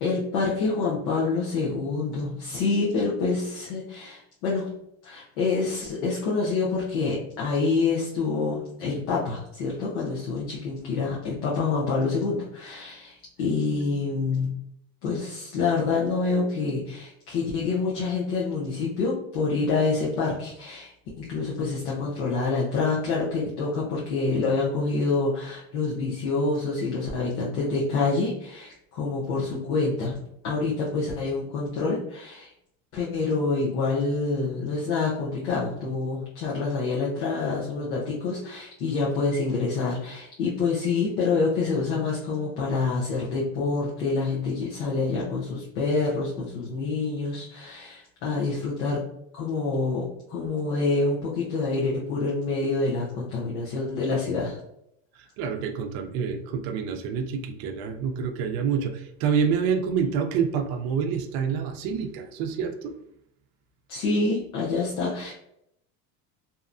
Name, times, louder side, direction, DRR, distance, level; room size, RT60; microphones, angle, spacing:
voice 1, 0.0-4.7 5.0-14.5 15.0-20.9 21.2-30.2 30.4-32.5 32.9-49.0 49.3-50.0 50.3-54.6 63.9-65.3, left 4 dB, 85° left, -5 dB, 0.8 m, -27 dB
voice 2, 55.2-62.9, right 6 dB, 55° right, 5 dB, 0.5 m, -27 dB
2.7 x 2.2 x 2.4 m, 0.76 s
supercardioid pair, 105°, 42 cm